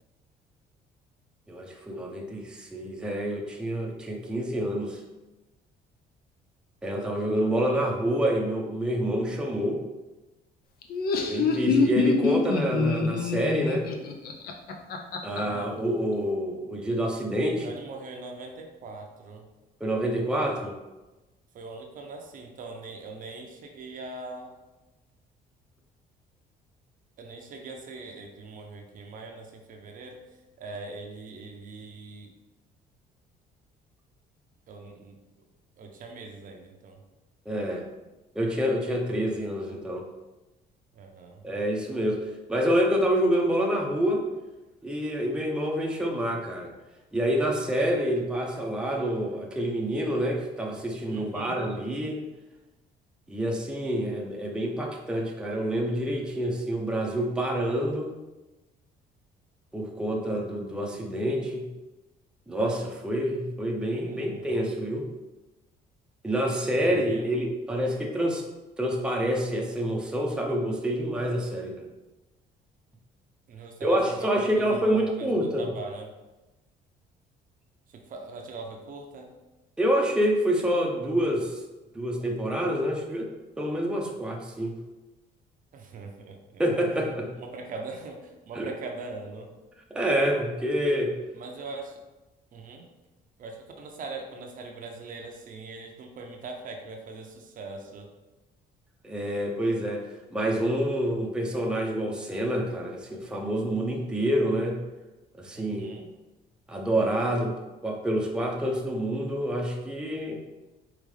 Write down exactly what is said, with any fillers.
Eu acho que foi em noventa e seis. É, eu tinha, eu tinha quinze anos. É, eu tava jogando bola na rua e meu, meu irmão me chamou. Bem triste. E aí ele conta na, na, na série, né? Ah, o, o, o dia do Ele acidente. morreu em noventa e quatro. Foi em noventa e quatro? Foi o ano que eu nasci, então eu nem, eu nem cheguei a. Eu nem cheguei a ser. Ele morreu aqui em maio, eu nasci em fevereiro. É, ele, ele. Eu, eu tinha meses ainda, então. É. Eu tinha, eu tinha treze anos, então. Aham. É isso mesmo. Mas eu lembro que eu tava jogando bola na rua e, e meu irmão veio chamar, cara. E aí na série ele passa lá no aquele menino, né, que tava assistindo no bar Uhum. ali. E assim, é, é bem impactante, cara. Eu lembro direitinho assim, o Brasil parando por conta do, do acidente. Nossa, foi, foi bem, bem tenso, viu? E na série, ele parece que trans, transparece essa emoção, sabe? Eu gostei demais da série, cara. Você Eu acho, só gostou achei que ela foi muito do, fez um bom curta. trabalho. Achei que fa- achei que ela foi curta. Eu achei que foi só duas, duas temporadas, né? Acho que pelo menos umas quatro, cinco. Uma pra cada, uma pra cada ano. É, porque. Mas eu acho. Uhum. Eu acho que quando a série, quando a série brasileira, assim, eles não põem muita fé que vai fazer sucesso. É, pois é. Mas um, um personagem igual o Senna, cara, assim, famoso no mundo inteiro, né? Assim, Uhum. adorado qua- pelos quatro cantos do mundo, acho que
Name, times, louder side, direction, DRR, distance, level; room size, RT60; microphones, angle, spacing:
voice 1, 1.5-5.0 6.8-9.8 11.2-13.9 15.2-17.7 19.8-20.7 37.5-37.8 38.3-40.0 41.4-44.2 44.8-46.7 47.1-52.2 53.3-58.1 59.7-61.7 62.5-65.1 66.2-68.4 68.8-71.9 73.8-75.7 79.8-81.6 81.9-83.3 83.6-84.8 86.6-87.3 88.5-88.6 89.9-91.1 99.0-104.8 105.4-105.9 106.7-107.5 107.8-110.4, equal, 5° right, -1 dB, 0.7 m, -27 dB
Laughter, 10.8-15.4, left 4 dB, 65° left, 0.6 m, -25 dB
voice 2, 15.3-15.8 17.6-19.5 21.5-24.6 27.2-32.3 34.7-35.2 35.8-37.0 40.9-41.4 51.1-51.6 64.1-64.6 66.7-67.4 73.5-76.1 77.9-79.3 85.7-86.6 87.4-89.6 91.3-92.0 92.5-92.9 93.4-98.1 105.5-106.1, right 3 dB, 55° right, 3 dB, 0.7 m, -41 dB
5.1 x 3.2 x 3.3 m, 1.1 s
cardioid pair, 110°, 17 cm